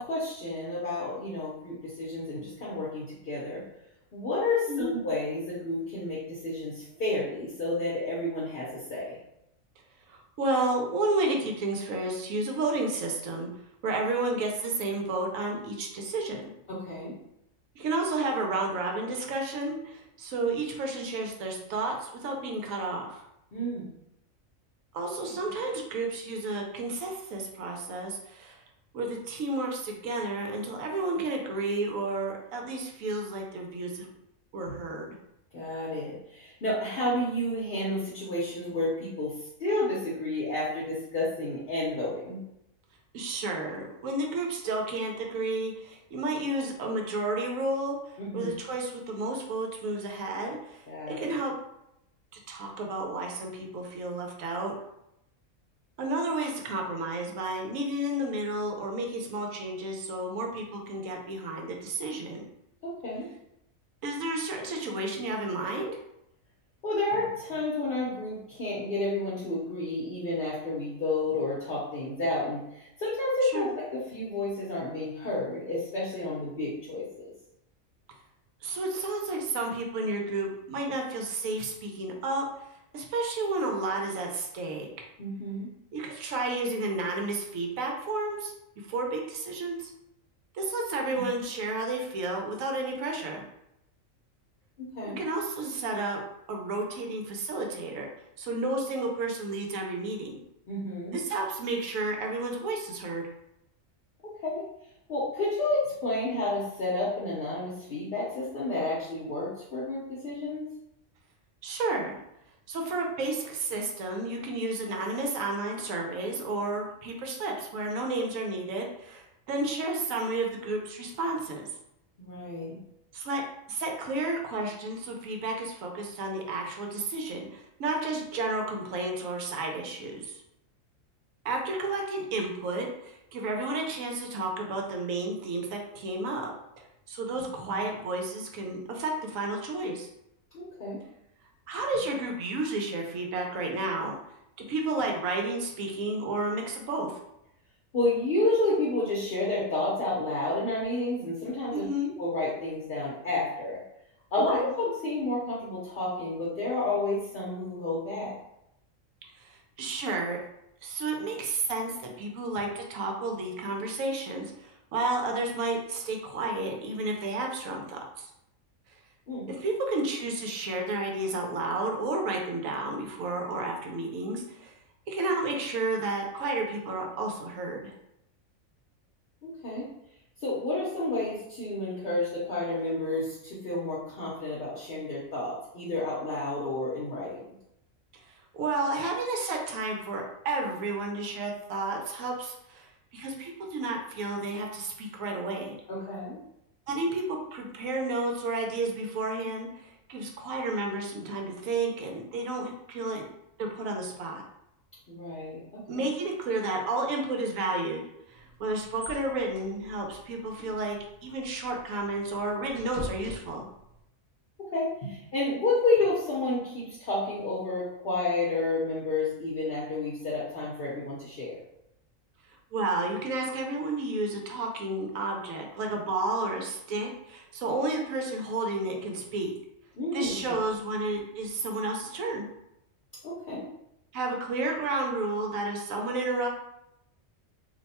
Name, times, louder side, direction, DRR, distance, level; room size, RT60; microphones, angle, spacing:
voice 1, 0.0-3.6 4.1-9.2 16.7-17.2 23.5-23.9 34.7-34.8 35.5-39.3 39.6-42.4 48.2-48.5 50.9-51.3 62.8-63.3 66.8-77.3 85.2-85.7 91.1-91.2 94.8-95.2 100.7-101.2 104.2-104.6 105.1-110.7 122.2-122.8 137.6-137.8 140.5-141.0 147.9-151.9 152.2-153.8 154.3-158.3 169.3-169.5 179.4-179.9 180.4-187.4 195.9-196.4 205.1-206.1 214.6-221.6 230.0-230.6 233.2-233.7, left 2 dB, 50° left, -6 dB, 0.8 m, -30 dB
voice 2, 10.1-13.5 13.8-16.5 17.8-23.2 24.9-28.6 28.9-34.1 34.5-35.1 43.1-50.8 51.1-51.6 52.3-54.7 56.0-62.4 64.0-66.0 73.4-73.7 78.6-82.7 82.9-85.0 85.9-88.5 88.9-89.9 90.5-93.5 95.0-96.2 96.5-98.1 98.4-100.4 101.1-103.2 111.6-112.2 112.7-121.6 123.1-123.4 123.7-130.4 131.4-136.5 137.1-140.1 141.7-144.1 144.7-147.2 151.7-152.1 154.5-154.7 159.4-160.4 160.8-168.3 169.5-174.8 175.1-177.9 188.5-192.9 193.1-195.8 196.9-203.2 203.6-204.4 205.9-208.0 208.3-213.7 222.7-229.5 230.1-232.5 234.1-236.5, right 2 dB, 80° right, 1 dB, 1.1 m, -31 dB
sound 1, 208.3-214.0, right 1 dB, 45° right, 0.7 m, -45 dB
2.7 x 2.2 x 4.1 m, 0.81 s
omnidirectional pair, 1.4 m